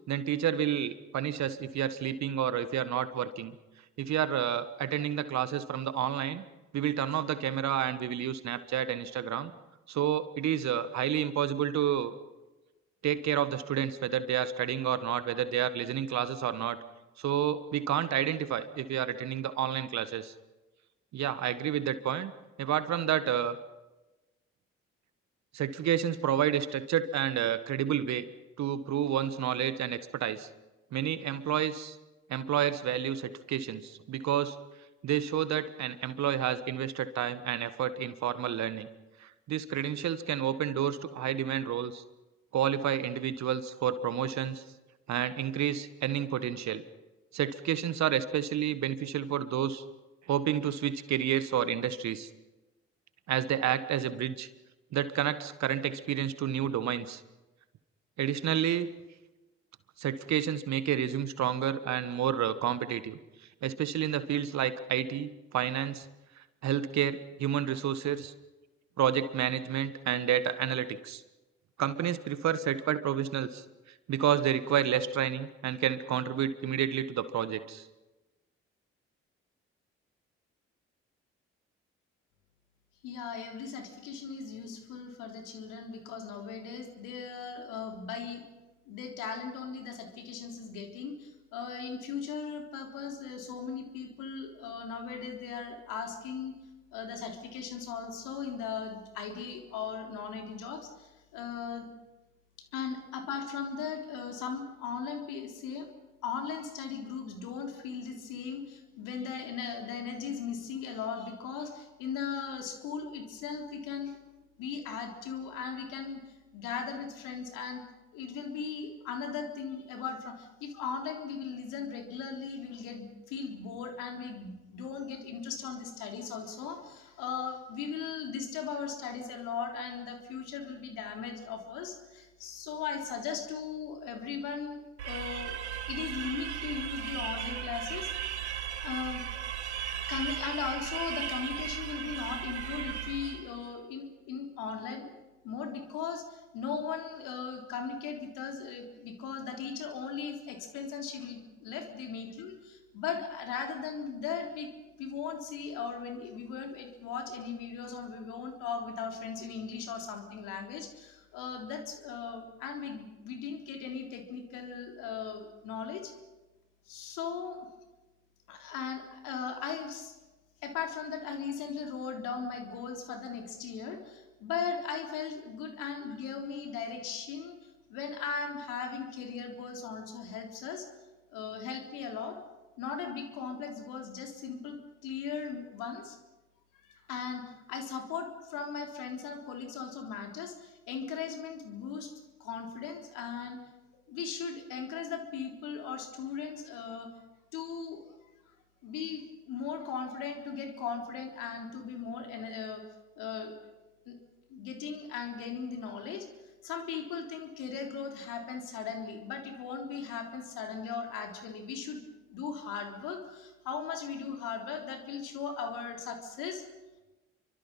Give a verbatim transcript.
Then teacher will punish us if we are sleeping or if we are not working. If we are uh, attending the classes from the online, we will turn off the camera and we will use Snapchat and Instagram. So it is uh, highly impossible to take care of the students whether they are studying or not, whether they are listening classes or not. So we can't identify if we are attending the online classes. Yeah, I agree with that point. Apart from that, uh, certifications provide a structured and uh, credible way to prove one's knowledge and expertise. Many employees employers value certifications because they show that an employee has invested time and effort in formal learning. These credentials can open doors to high demand roles, qualify individuals for promotions, and increase earning potential. Certifications are especially beneficial for those hoping to switch careers or industries, as they act as a bridge that connects current experience to new domains. Additionally, certifications make a resume stronger and more uh, competitive, especially in the fields like I T, finance, healthcare, human resources, project management, and data analytics. Companies prefer certified professionals because they require less training and can contribute immediately to the projects. Yeah, every certification is useful for the children because nowadays they're uh, by their talent only the certifications is getting. Uh, in future purpose, uh, so many people uh, nowadays they are asking uh, the certifications also in the I T or non I T jobs. Uh, and apart from that, uh, some online pa- say online study groups don't feel the same when the ener- the energy is missing a lot, because in the school itself we can be active and we can gather with friends, and it will be another thing about from if online we will listen regularly we will get feel bored and we don't get interest on the studies also. Uh, we will disturb our studies a lot and the future will be damaged of us. So I suggest to everyone, uh, it is limit to use the online classes. Um, commu- and also the communication will be not improved if we uh, in in online mode, because no one uh, communicate with us, uh, because the teacher only explains and she will left the meeting. But rather than that, we we won't see, or when we won't watch any videos, or we won't talk with our friends in English or something language. Uh, that's uh, and we we didn't get any technical uh, knowledge. So, and uh, I s- apart from that I recently wrote down my goals for the next year, but I felt good and gave me direction. When I am having career goals also helps us, uh, help me a lot. Not a big complex goals, just simple clear ones. And I support from my friends and colleagues also matters. Encouragement boosts confidence, and we should encourage the people or students uh, to be more confident, to get confident and to be more ener- uh, uh, getting and gaining the knowledge. Some people think career growth happens suddenly, but it won't be happen suddenly, or actually we should do hard work. How much we do hard work, that will show our success.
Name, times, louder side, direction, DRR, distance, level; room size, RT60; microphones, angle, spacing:
voice 1, 0.1-3.5 4.0-6.4 6.7-9.5 9.9-12.1 13.0-16.8 17.2-20.3 21.1-22.3 22.6-23.6 25.5-28.3 28.6-30.5 30.9-32.0 32.3-34.6 35.0-38.9 39.2-42.0 42.5-44.6 45.1-46.8 47.3-49.8 50.3-52.3 53.3-54.5 54.9-57.2 58.2-58.9 60.0-63.2 63.6-66.1 66.6-68.3 69.0-71.2 71.8-73.6 74.1-77.9, right 10 dB, 55° right, 14 dB, 1.5 m, -30 dB
voice 2, 83.0-88.4 88.9-96.5 96.9-101.9 102.7-105.9 106.2-114.2 114.6-117.8 118.1-135.6 135.9-138.1 138.8-139.2 140.1-145.1 145.4-166.1 166.9-167.7 168.5-170.2 170.6-177.5 177.9-180.9 181.3-182.4 182.8-186.2 186.8-192.1 192.4-193.6 194.1-197.1 197.5-198.0 198.8-202.8 203.2-203.6 204.1-204.2 204.5-206.3 206.6-212.0 212.3-216.6, left 6 dB, 70° left, 4 dB, 3.7 m, -38 dB
sound 1, 135.0-143.6, right 9 dB, 85° right, 0.9 m, -36 dB
29.5 x 24.5 x 5.5 m, 1.1 s
figure-of-eight pair, 40°, 33 cm